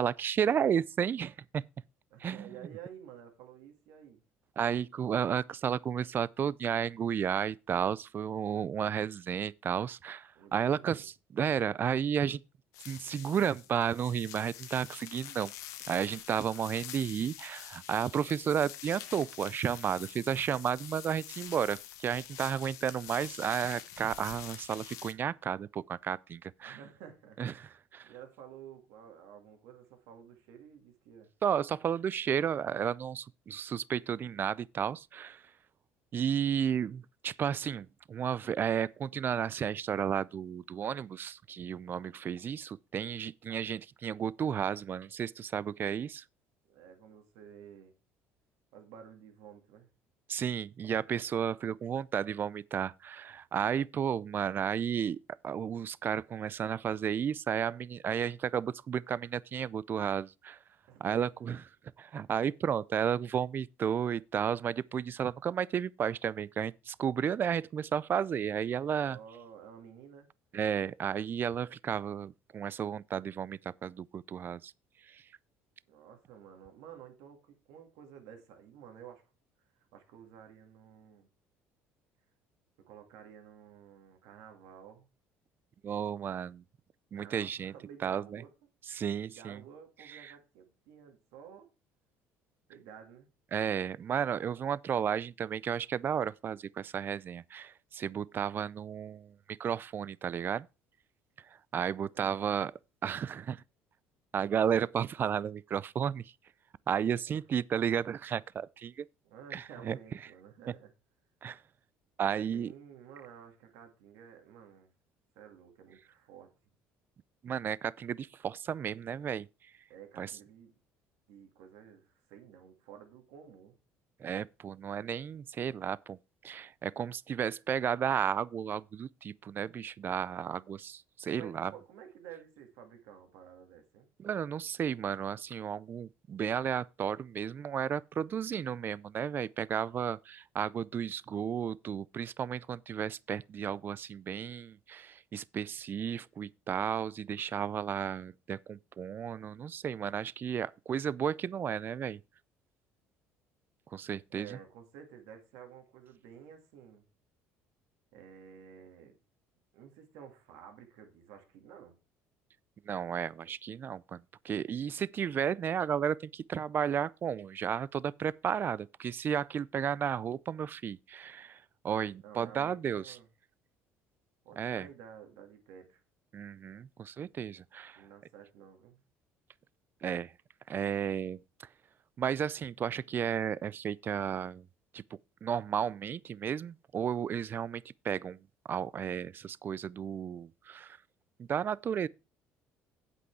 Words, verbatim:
falar, que cheiro é esse, hein? E aí, aí, mano, ela falou isso e aí? Aí co- a, a sala começou a todinha a engoiar e tal, foi um- uma resenha e tal. Meu Aí ela Deus. canse- era, aí a gente se segurando pra não rir, mas a gente não tava conseguindo não. Aí a gente tava morrendo de rir. Aí a professora adiantou, pô, a chamada, fez a chamada e mandou a gente embora, porque a gente não tava aguentando mais, a, ca- a sala ficou enhacada, pô, com a caatinga. E ela falou a- alguma coisa, só falou do cheiro e disse que é. Só, só falando do cheiro, ela não su- suspeitou de nada e tal. E, tipo assim, uma, ve- é, continuando assim a história lá do, do ônibus, que o meu amigo fez isso, tem, ge- tinha gente que tinha goto raso, mano. Não sei se tu sabe o que é isso. É quando você faz barulho de vômito, né? Sim, e a pessoa fica com vontade de vomitar. Aí, pô, mano, aí a- os caras começando a fazer isso, aí a, meni- aí a gente acabou descobrindo que a menina tinha goto raso. Aí ela, co- aí pronto, ela vomitou e tal, mas depois disso ela nunca mais teve paz também, que a gente descobriu, né? A gente começou a fazer. Aí ela, Ó, é uma menina. é, aí ela ficava com essa vontade de vomitar por causa do goto raso. Nossa, mano. Mano, então que- com uma coisa dessa aí, mano, eu acho, acho que eu usaria no. Eu colocaria no carnaval. Ô, mano, muita Carnaval gente e meio da tal, né? rua. Sim, Chegar a sim. rua, o povo ia achar que tinha, tinha só idade, né? É, mano, eu vi uma trollagem também que eu acho que é da hora fazer com essa resenha. Você botava no microfone, tá ligado? Aí botava a galera pra falar no microfone. Aí ia sentir, tá ligado? A caatinga. Ah, realmente, mano. Aí, Tem, mano, eu acho que a Caatinga é, mano, cê é louco, é muito forte. mano, é caatinga de força mesmo, né, velho? É Mas, Caatinga de, de coisa, sei não, fora do comum. é, pô, não é nem, sei lá, pô. É como se tivesse pegado a água ou algo do tipo, né, bicho? Da água, sei Como é, lá. co- como é que deve ser fabricar uma parada dessa, hein? Mano, eu não sei, mano. Assim, algo bem aleatório mesmo era produzindo mesmo, né, velho? Pegava água do esgoto, principalmente quando tivesse perto de algo assim bem específico e tal, e deixava lá decompondo. Não sei, mano. Acho que a coisa boa é que não é, né, velho? Com certeza. É, com certeza, deve ser alguma coisa bem assim. É, não sei se tem uma fábrica disso, acho que não. Não, é, eu acho que não, mano. Porque, e se tiver, né, a galera tem que trabalhar como? Já toda preparada. Porque se aquilo pegar na roupa, meu filho, olha, Não, pode dar realmente adeus. uma. Pode É, sair da, da de Petro. uhum, com certeza. Não dá certo não, viu? É, é, mas assim, tu acha que é, é feita, tipo, normalmente mesmo? Ou eles realmente pegam ao- é, essas coisas do, da natureza?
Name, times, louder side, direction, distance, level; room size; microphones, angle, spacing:
voice 1, 0.0-1.6 2.2-2.5 4.6-12.4 12.9-15.5 15.9-26.8 27.4-28.1 31.4-35.4 36.1-46.2 50.3-55.2 55.4-60.6 61.0-61.6 62.0-69.2 70.5-74.7 75.1-75.2 85.8-86.6 87.1-87.7 88.0-88.4 88.9-89.6 90.1-90.3 93.5-100.7 101.7-102.7 103.0-103.6 104.3-106.3 106.9-109.1 109.5-110.0 111.4-111.6 112.2-112.7 117.4-119.5 120.2-120.3 124.2-126.2 126.4-131.7 134.2-152.2 153.9-154.5 162.9-171.6 171.8-173.2 174.6-174.9 176.3-178.0 180.0-180.3 180.7-181.4 182.2-184.6 184.9-185.0 185.4-188.4 188.7-191.0 191.5-192.1, right 8 dB, 40° right, 0.4 m, -33 dB
voice 2, 2.1-4.2 10.3-11.1 26.6-27.4 28.0-31.3 46.7-47.9 48.7-49.9 60.9-61.3 69.0-70.3 75.9-79.2 79.9-81.3 82.9-85.1 87.1-88.5 89.1-91.7 92.7-93.3 102.1-102.5 107.3-107.4 109.2-110.9 112.3-114.9 115.4-116.5 119.9-120.7 121.3-123.7 131.3-134.1 154.3-157.1 158.1-159.2 159.7-161.9 172.2-173.3 174.4-176.0 178.0-179.0, right 9 dB, 80° right, 2.2 m, -52 dB
sound 1, 12.7-25.1, left 12 dB, 75° left, 1.2 m, -46 dB
8.4 x 8.0 x 4.7 m
supercardioid pair, 90°, 5 cm